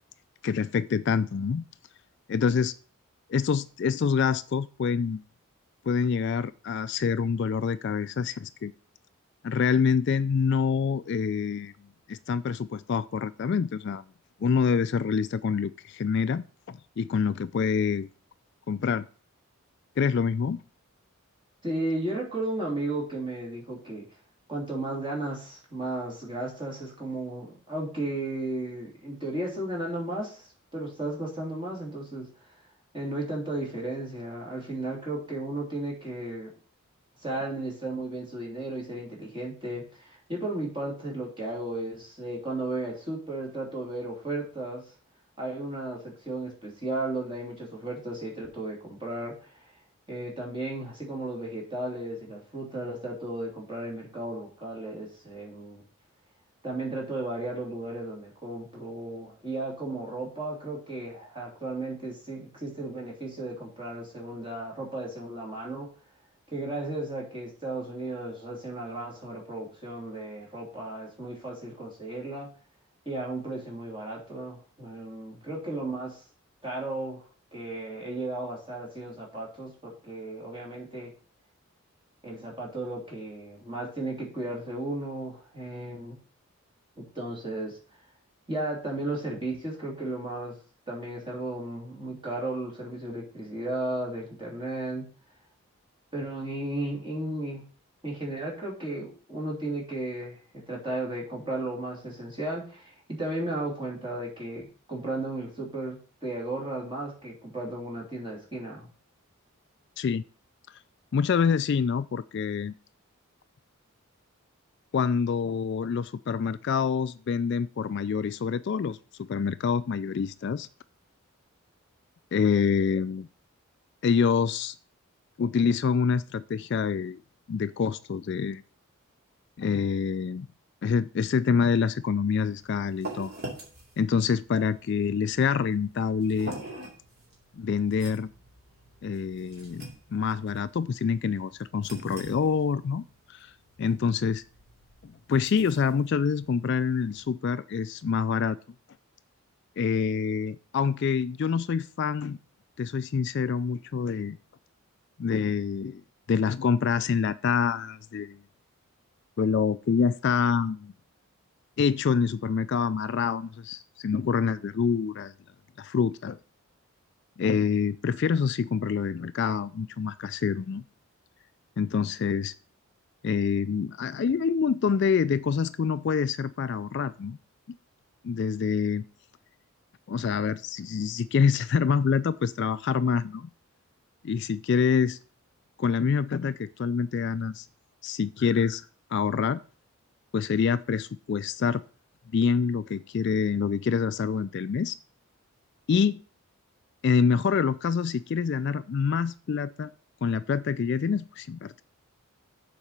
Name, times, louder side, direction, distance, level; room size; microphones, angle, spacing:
voice 1, 0.4-1.6 2.3-2.7 3.3-5.2 5.9-8.7 9.4-11.7 12.1-14.0 14.4-18.1 18.7-19.1 20.0-20.6 110.0-110.2 111.1-112.7 114.9-120.7 122.3-123.3 124.0-124.8 125.4-127.2 127.5-128.6 129.6-130.5 130.8-133.3 134.0-136.5 137.6-138.3 139.0-143.5 143.8-144.4 145.0-148.6 149.8-152.4 152.8-154.4 155.2-156.0 156.3-158.4 159.4-160.9 161.8-165.3 165.8-166.4 167.4-170.8 171.8-172.5 173.2-177.4 178.2-179.0 180.1-183.5 184.2-185.2 185.8-187.7 188.0-188.9 189.1-189.6 190.3-191.8 192.3-195.0 195.9-196.2 197.0-199.9 200.2-201.8, left 6 dB, 50° left, 0.3 m, -26 dB
voice 2, 21.6-24.1 24.5-32.7 32.9-36.5 37.2-44.9 45.4-49.8 50.1-55.8 56.6-65.9 66.5-72.5 73.0-76.2 76.6-81.1 82.2-86.2 87.0-87.8 88.5-90.6 90.9-95.1 96.1-97.6 98.0-108.9, right 2 dB, 20° right, 3.0 m, -34 dB
sound 1, 132.3-147.3, right 1 dB, 45° right, 2.8 m, -44 dB
7.3 x 4.8 x 6.6 m
head